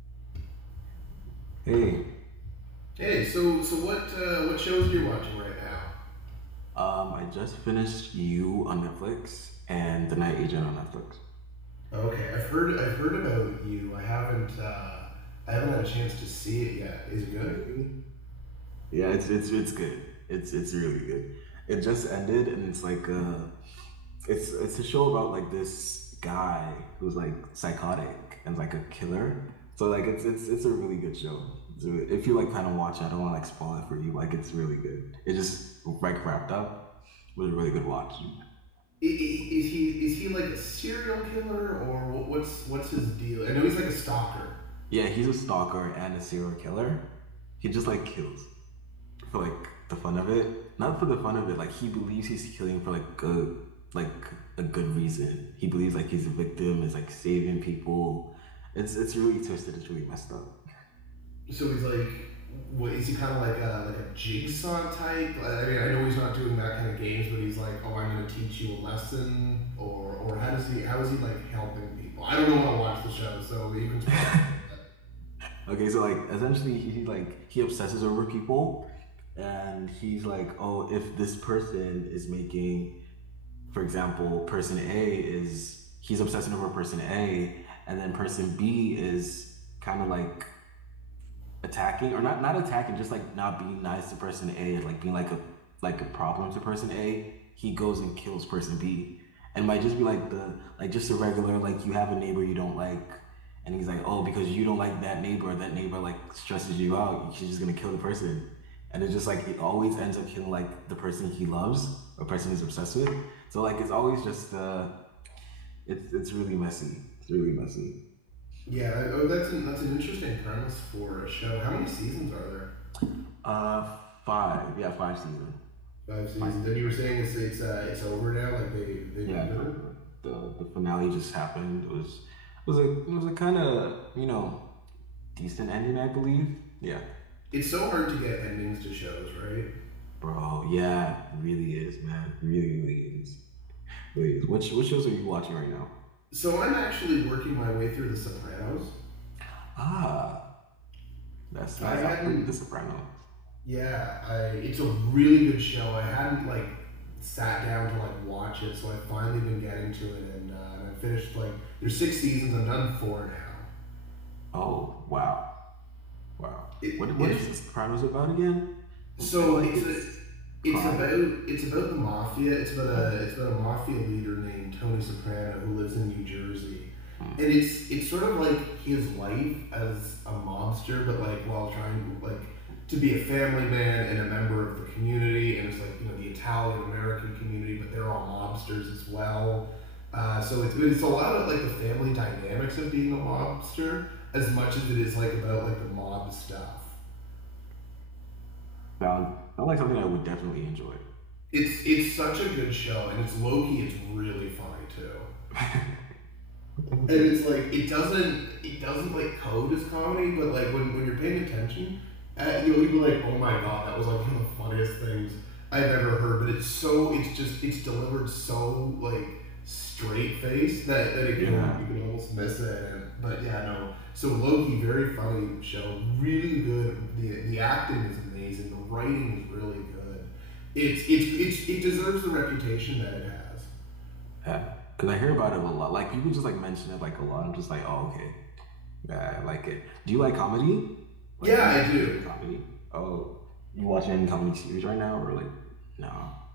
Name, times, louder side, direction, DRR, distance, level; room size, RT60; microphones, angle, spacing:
voice 1, 1.7-2.0 6.8-11.0 17.5-17.9 18.9-23.9 24.2-28.2 28.5-29.4 29.8-35.6 35.8-36.7 37.1-38.5 44.9-47.0 47.6-48.5 49.2-49.5 49.9-50.5 50.8-53.5 53.9-60.8 74.1-74.5 75.4-78.7 79.4-82.9 83.7-85.8 86.0-89.5 89.8-90.5 91.6-95.4 95.8-97.2 97.6-99.1 99.4-103.2 103.6-108.4 108.9-111.9 112.2-114.9 115.3-117.0 117.3-117.9 122.2-122.3 122.9-123.2 123.4-124.0 124.3-125.6 126.4-126.6 126.9-127.0 129.2-129.9 130.2-134.6 135.4-136.5 136.8-137.0 140.2-143.4 143.9-145.9 149.4-150.5 151.5-153.1 164.5-165.5 166.4-166.6 167.0-168.7 169.2-169.8 170.7-171.1 172.9-173.1 177.2-177.4 182.7-182.8 199.0-199.3 199.6-201.0 205.5-206.0 206.8-207.3 221.4-221.8 234.4-234.7 235.0-238.4 239.0-240.8 241.4-241.7 242.1-242.6 242.9-243.3 243.7-245.5 246.0-246.3, right 6 dB, 75° right, 5 dB, 2.5 m, -30 dB
voice 2, 2.9-5.9 6.2-6.3 11.9-17.6 18.6-18.9 39.0-44.6 61.4-74.4 83.6-83.8 118.7-122.7 126.1-129.7 137.5-139.9 146.3-149.0 151.8-152.5 153.6-156.8 157.1-163.9 164.3-164.4 166.8-166.9 167.2-167.4 169.2-169.9 170.6-197.0 198.7-198.9 201.5-205.6 207.1-233.7 233.9-234.4 241.4-242.3 246.2-246.3, equal, 30° left, -4 dB, 1.2 m, -29 dB
12.0 x 5.0 x 7.4 m, 0.90 s
omnidirectional pair, 3.9 m